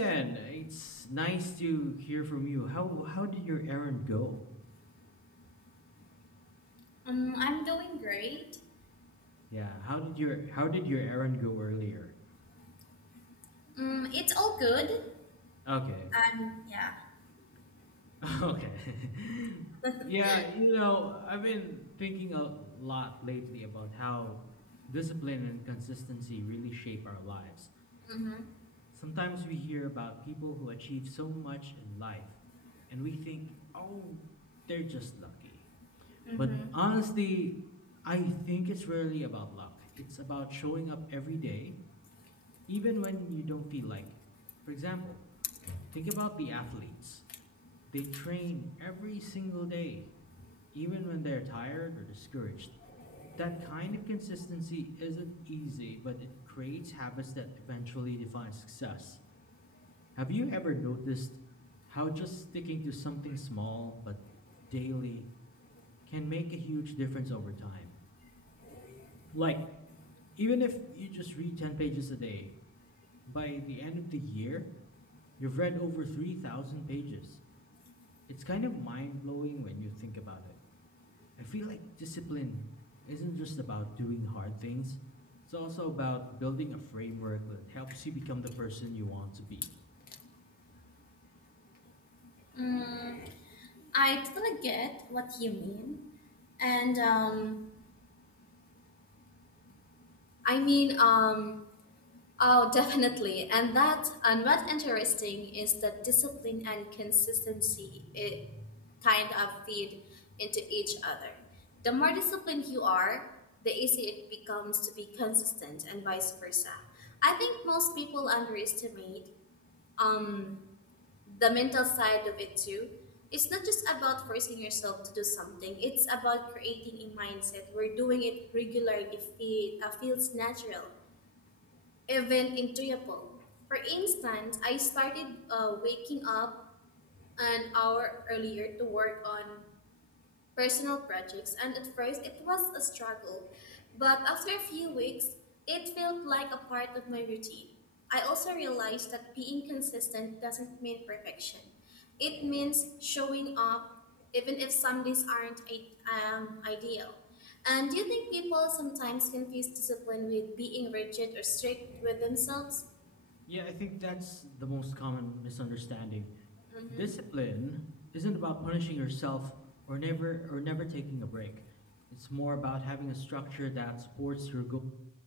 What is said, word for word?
And it's nice to hear from you. How how did your errand go? Um, I'm doing great. Yeah. How did your how did your errand go earlier? Um, it's all good. Okay. Um, yeah. Okay. Yeah, you know, I've been thinking a lot lately about how discipline and consistency really shape our lives. Mm-hmm. Sometimes we hear about people who achieve so much in life and we think, oh, they're just lucky. But Mm-hmm. honestly, I think it's rarely about luck. It's about showing up every day, even when you don't feel like it. For example, think about the athletes. They train every single day, even when they're tired or discouraged. That kind of consistency isn't easy, but it creates habits that eventually define success. Have you ever noticed how just sticking to something small but daily can make a huge difference over time? Like, even if you just read ten pages a day, by the end of the year, you've read over three thousand pages. It's kind of mind blowing when you think about it. I feel like discipline isn't just about doing hard things, it's also about building a framework that helps you become the person you want to be. Mm, I totally get what you mean. And um, I mean, um, oh, definitely. And that, and what's interesting is that discipline and consistency it kind of feed into each other. The more disciplined you are, the easier it becomes to be consistent, and vice versa. I think most people underestimate um, the mental side of it too. It's not just about forcing yourself to do something. It's about creating a mindset where doing it regularly feel, uh, feels natural, even enjoyable. For instance, I started uh, waking up an hour earlier to work on personal projects, and at first it was a struggle, but after a few weeks, it felt like a part of my routine. I also realized that being consistent doesn't mean perfection. It means showing up even if some days aren't i- um, ideal. And do you think people sometimes confuse discipline with being rigid or strict with themselves? Yeah, I think that's the most common misunderstanding. Mm-hmm. Discipline isn't about punishing yourself or never or never taking a break. It's more about having a structure that supports your goal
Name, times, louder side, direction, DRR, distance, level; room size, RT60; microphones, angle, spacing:
voice 1, 0.0-4.4 9.5-12.1 15.6-16.1 18.2-19.7 20.0-24.4 24.9-27.7 29.0-32.2 32.9-33.4 33.7-34.2 34.7-35.6 36.4-37.5 38.0-39.7 40.0-41.7 42.7-44.0 44.7-45.1 45.9-47.2 47.9-50.0 50.7-52.7 53.4-59.2 60.2-61.3 61.9-64.1 64.7-65.2 66.1-67.9 69.3-69.6 70.4-72.5 73.3-74.6 75.4-77.4 78.4-80.5 81.4-82.6 83.1-84.9 85.5-89.7 163.5-166.3 166.9-167.8 168.1-169.5 169.9-171.5 172.2-174.8, left 1 dB, 60° left, 4 dB, 3.2 m, -36 dB
voice 2, 7.1-8.4 13.8-15.0 16.1-16.9 19.8-20.4 28.1-28.4 36.3-36.6 45.7-45.8 53.0-53.4 68.7-69.1 92.5-93.3 93.9-96.0 96.6-97.6 100.4-101.5 102.4-108.4 109.0-109.9 110.4-111.3 111.8-113.2 113.6-114.1 114.5-115.3 115.6-116.8 117.2-119.2 120.0-120.5 121.3-122.9 123.3-129.1 129.4-130.9 132.1-133.3 133.7-136.5 137.4-139.6 140.6-145.1 145.7-147.6 148.1-149.0 149.4-151.5 152.2-153.8 154.3-155.8 156.0-157.1 157.6-162.7 166.7-167.1, left 3 dB, 40° left, 4 dB, 2.6 m, -31 dB
21.0 x 18.5 x 7.9 m, 0.84 s
head